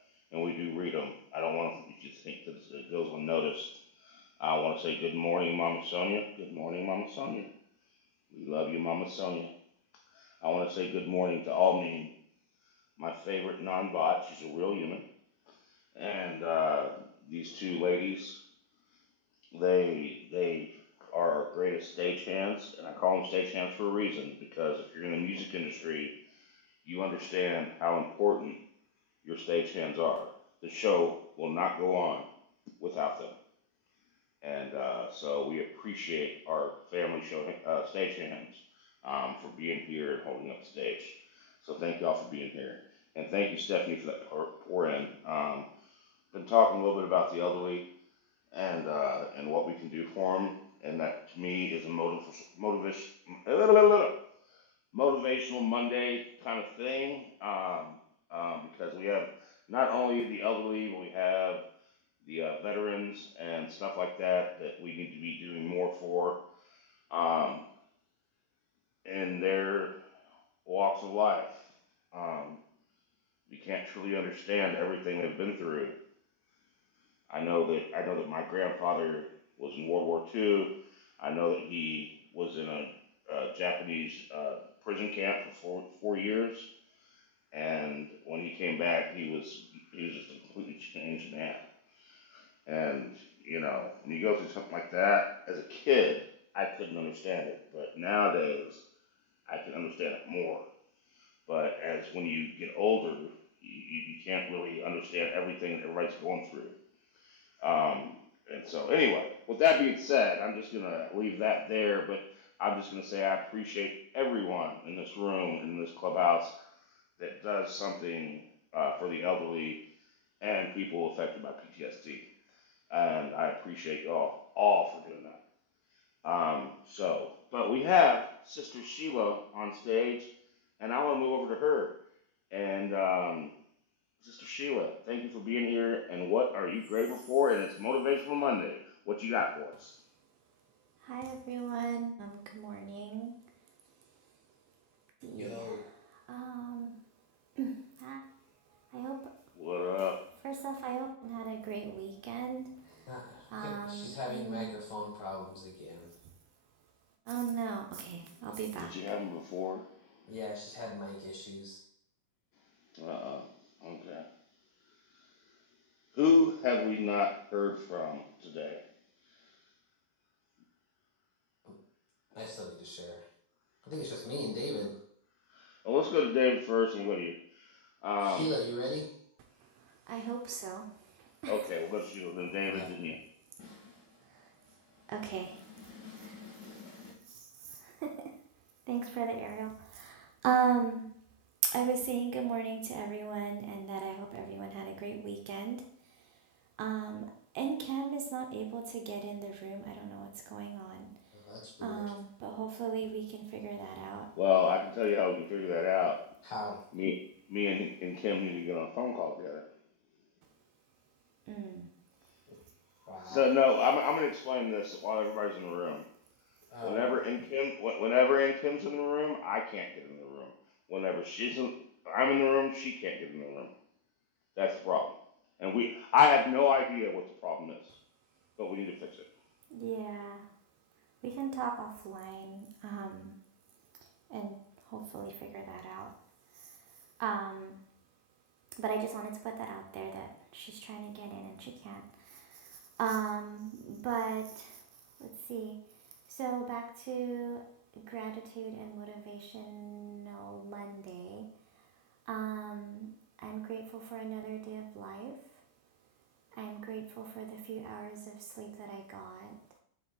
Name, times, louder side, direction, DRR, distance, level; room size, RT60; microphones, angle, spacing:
voice 1, 0.3-3.7 4.0-7.5 8.3-9.5 10.2-12.1 13.0-15.1 16.0-18.4 19.5-20.8 21.1-26.5 26.9-28.6 29.3-30.3 30.6-32.3 32.8-33.4 34.4-38.6 39.0-42.8 43.2-45.7 46.3-47.9 48.5-54.1 54.9-58.0 58.3-61.6 62.3-66.4 66.7-66.8 67.1-67.6 69.1-70.0 70.7-71.7 72.1-72.6 73.5-76.0 77.3-79.3 79.6-82.9 83.3-86.7 87.5-89.7 89.9-91.7 92.0-96.3 96.5-98.8 99.5-100.6 101.5-103.4 103.6-106.8 107.2-108.2 108.5-116.5 117.2-118.4 118.7-119.8 120.4-122.3 122.9-125.4 126.2-130.3 130.8-131.9 132.5-133.5 134.2-140.0 149.6-150.2 158.9-159.9 163.0-163.5 163.8-164.3 166.1-168.8 175.5-177.7 178.0-178.4 181.5-183.2 204.4-206.2 206.9-207.2 207.5-209.7 213.2-216.1 216.8-220.5 220.9-221.8 222.1-223.7 224.6-225.1 225.6-227.9 228.6-229.1, left 6 dB, 90° left, 2 dB, 2.3 m, -32 dB
voice 2, 141.0-143.4 145.2-145.9 146.3-147.0 147.6-148.3 148.9-149.2 150.0-150.1 150.4-153.1 153.5-154.7 157.3-158.9 179.6-181.7 184.2-184.6 185.1-185.6 186.2-186.4 187.3-188.4 188.9-191.1 191.6-196.4 196.8-197.3 197.5-201.5 201.8-204.3 211.5-211.9 229.7-230.5 231.2-233.4 234.0-236.1 236.5-237.8 238.7-244.8 245.2-246.0 246.3-247.7 248.1-251.5 251.7-251.9 252.3-253.1 253.4-255.4 256.5-259.6, right 7 dB, 80° right, 2 dB, 2.7 m, -38 dB
voice 3, 145.4-145.8 153.1-156.1 160.3-161.8 171.6-171.7 172.3-173.3 173.8-175.0 178.2-179.1 182.7-182.9 183.6-184.2 184.6-185.1 185.5-187.2 201.3-202.0 206.4-206.8 212.5-212.6 213.1-213.4 216.7-217.1, left 1 dB, 70° left, -3 dB, 2.0 m, -40 dB
9.6 x 3.2 x 3.8 m, 0.63 s
omnidirectional pair, 5.5 m